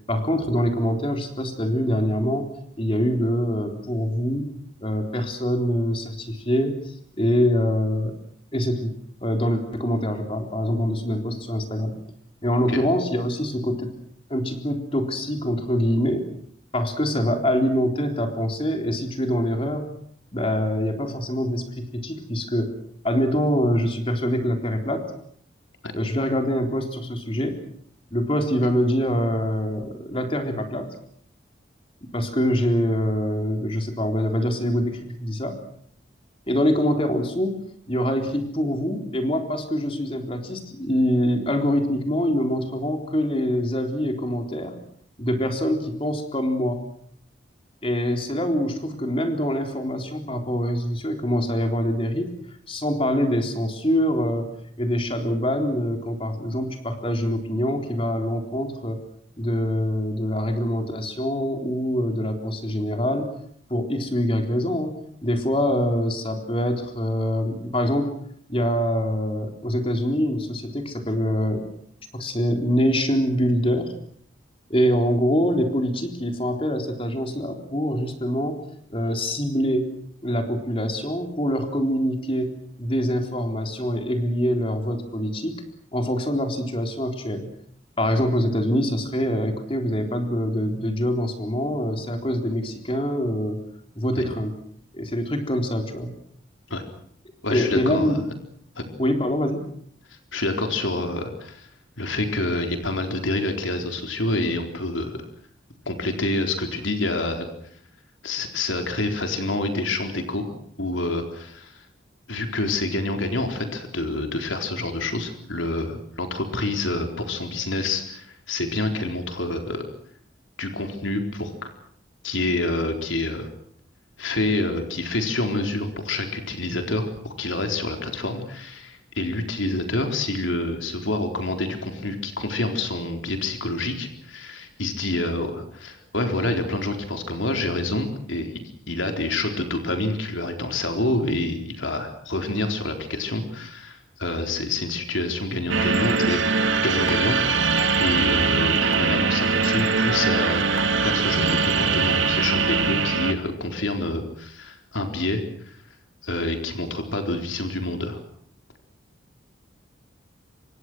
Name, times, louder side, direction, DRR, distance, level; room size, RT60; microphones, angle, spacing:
voice 1, 0.1-2.5 2.8-4.5 4.8-8.1 8.5-8.9 9.2-11.9 12.4-13.9 14.3-16.3 16.7-19.9 20.3-22.7 23.0-25.1 25.9-27.6 28.1-30.9 32.0-35.6 36.5-37.6 37.9-44.8 45.2-46.8 47.8-52.3 52.7-54.5 54.8-59.0 59.4-63.3 63.7-68.2 68.5-71.7 72.1-73.9 74.7-78.6 78.9-79.9 80.2-82.5 82.8-85.6 85.9-87.5 88.0-93.6 94.0-94.5 94.9-96.1 97.5-98.2 99.0-99.6, equal, 30° left, 5 dB, 3.9 m, -24 dB
voice 2, 97.4-98.2 98.8-98.9 100.3-101.7 102.0-105.2 105.9-107.5 108.2-110.5 110.8-111.8 112.3-119.8 120.6-121.5 122.2-123.5 124.2-127.1 127.4-150.6 151.0-155.4 155.7-155.8 156.2-158.2, left 2 dB, 90° left, 5 dB, 4.1 m, -27 dB
sound 1, 145.7-153.3, right 4 dB, 85° right, 2.4 m, -22 dB
27.0 x 24.0 x 6.3 m, 0.64 s
head